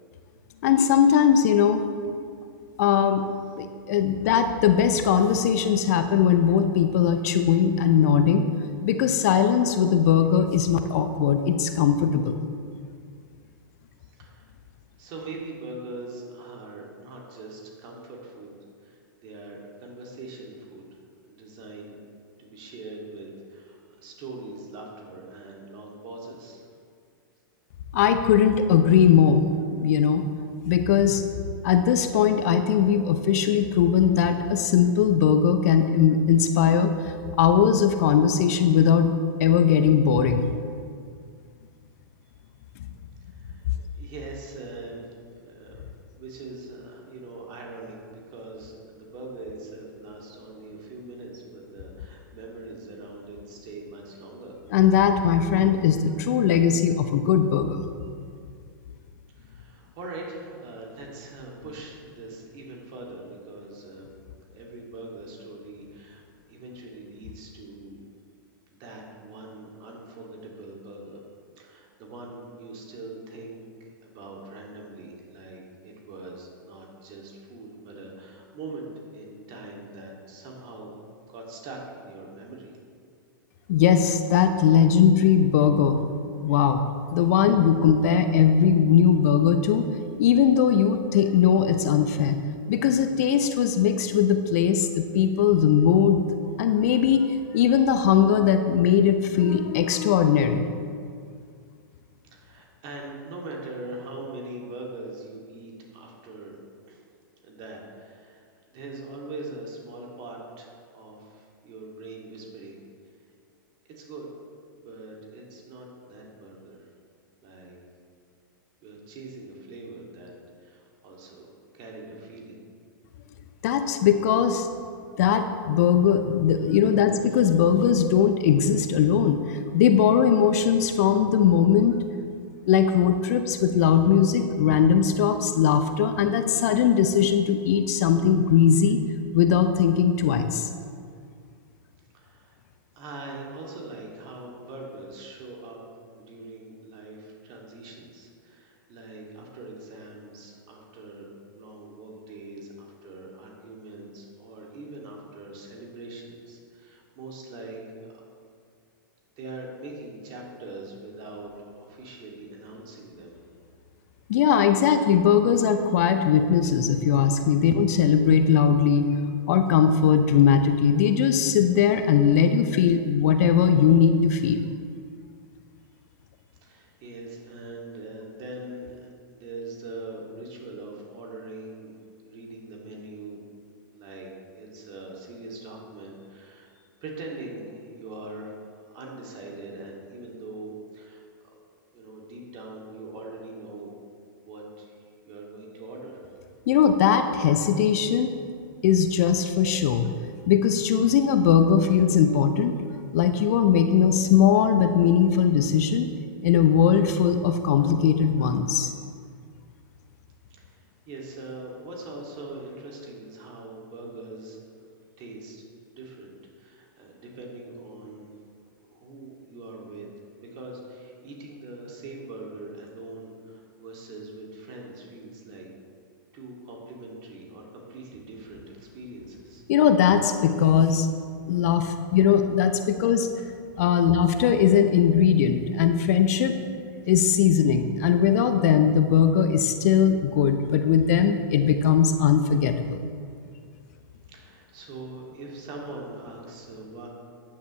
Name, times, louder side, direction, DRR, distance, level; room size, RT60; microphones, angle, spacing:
voice 1, 0.6-2.2 2.8-3.2 3.6-8.5 8.8-12.5 27.9-30.3 30.6-31.2 31.6-39.1 39.4-40.5 54.7-57.8 83.7-86.0 86.4-89.8 90.2-92.4 92.7-96.2 96.6-97.3 97.5-100.7 123.6-124.7 125.2-132.0 132.7-139.0 139.3-140.7 164.3-169.1 169.5-174.6 196.7-198.3 198.8-200.1 200.5-202.8 203.1-206.1 206.4-208.9 229.7-231.1 231.5-233.3 233.8-236.6 237.1-243.1, left 8 dB, 45° left, 9 dB, 0.7 m, -20 dB
voice 2, 14.0-14.5 15.0-21.0 21.3-22.0 22.4-26.7 43.2-43.7 43.9-45.0 45.4-45.8 46.2-54.6 59.3-64.1 64.5-66.2 66.5-68.0 68.7-71.2 71.6-80.9 81.2-82.7 102.3-106.6 106.9-107.1 107.4-108.4 108.7-112.8 113.9-114.3 114.8-116.9 117.4-117.8 118.8-120.3 120.6-121.5 121.7-122.6 142.1-142.6 143.0-145.8 146.1-158.1 159.4-163.4 176.6-179.0 179.3-181.9 182.2-183.4 183.9-191.6 191.9-193.9 194.4-195.0 195.2-196.3 210.6-214.9 215.2-218.4 218.9-220.1 220.4-225.7 226.3-229.6 234.4-234.5 237.0-237.2 244.3-247.1, right 2 dB, 35° right, -1 dB, 2.4 m, -42 dB
14.5 x 9.7 x 3.2 m, 2.2 s
figure-of-eight pair, 100°, 12 cm